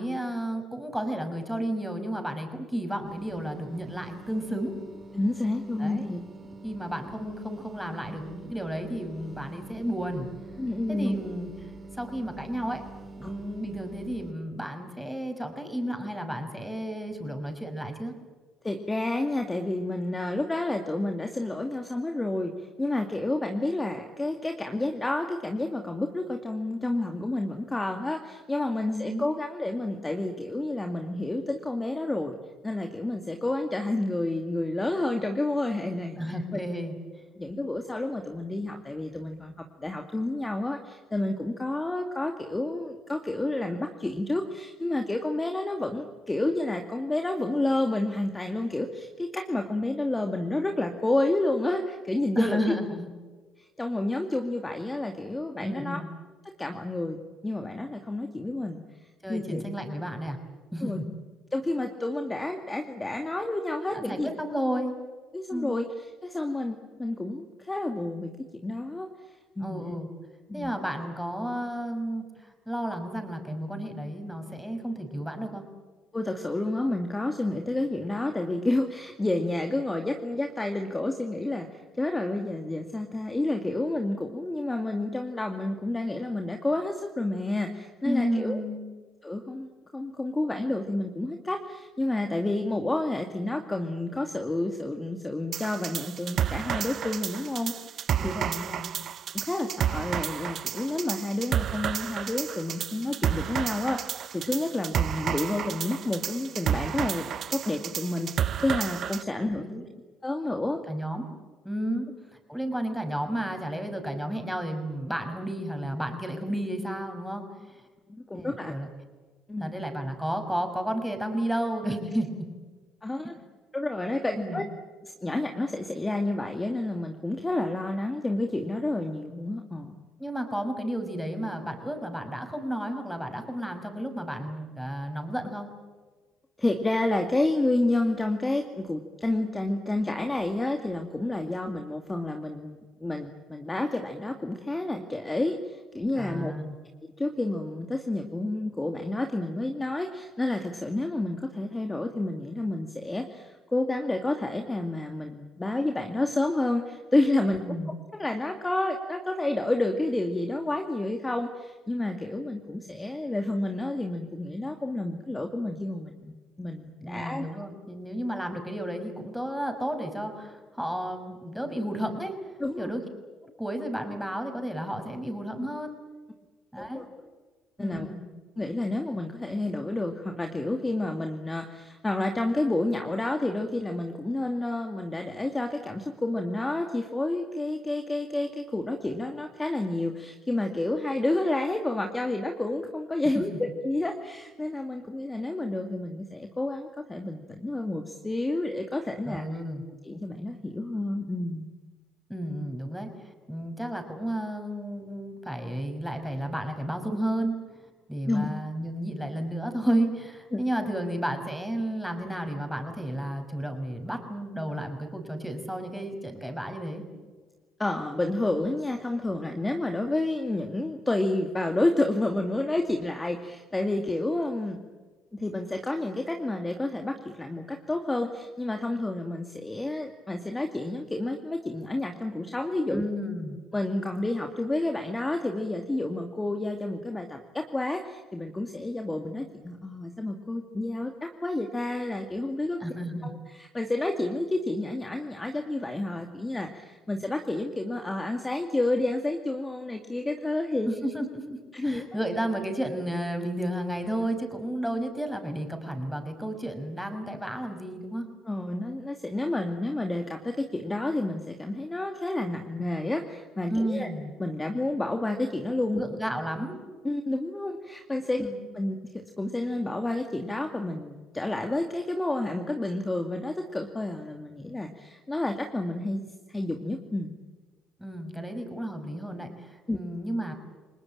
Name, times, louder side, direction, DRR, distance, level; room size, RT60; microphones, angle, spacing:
voice 1, 0.0-4.7 5.8-6.1 6.6-10.3 10.9-11.5 12.0-12.8 13.2-18.1 28.9-29.3 36.2-37.0 52.3-53.1 55.6-56.1 59.2-60.4 60.7-61.1 63.9-64.9 65.5-65.8 69.6-70.1 70.5-75.6 88.0-88.8 98.2-98.9 109.4-109.8 110.9-111.3 111.6-112.1 112.5-117.8 118.3-118.9 119.6-122.4 124.3-124.6 130.2-135.7 146.2-146.7 157.5-157.9 167.0-172.4 172.8-173.0 173.6-176.0 176.7-177.0 177.8-178.2 193.3-193.4 199.2-199.8 202.3-203.1 203.5-207.5 208.1-217.0 232.9-233.6 242.8-243.3 250.9-251.6 251.8-258.3 263.7-264.3 265.9-266.8 268.4-268.6 278.0-280.5, right 1 dB, ahead, 5 dB, 5.9 m, -32 dB
sound 1, 3.0-14.3, right 2 dB, 35° right, 4.8 m, -45 dB
voice 2, 5.1-6.2 10.6-11.2 13.2-13.3 18.6-32.4 32.6-36.2 36.5-36.6 37.3-39.5 39.8-52.8 53.8-56.0 56.6-57.2 57.4-58.8 59.3-59.6 60.8-61.0 61.5-64.3 65.3-65.8 66.2-68.3 68.6-69.9 70.5-70.7 76.1-88.6 89.2-98.4 99.3-109.7 110.2-110.8 118.1-118.7 119.5-119.7 123.0-123.3 123.7-124.6 125.0-130.0 136.6-146.5 147.2-157.6 158.1-167.4 172.6-172.9 176.8-177.2 177.8-178.1 178.6-199.4 200.0-201.7 208.3-208.5 210.5-210.6 217.8-224.8 225.3-233.0 233.7-242.8 243.2-250.9 251.7-252.1 258.5-264.1 264.4-266.0 267.0-268.5 268.7-269.0 269.4-277.3 279.9-280.0, left 2 dB, 20° left, 4 dB, 2.4 m, -30 dB
sound 2, 95.5-109.2, right 9 dB, 60° right, 0.8 m, -31 dB
29.5 x 19.5 x 8.9 m, 1.3 s
supercardioid pair, 75°, 0 cm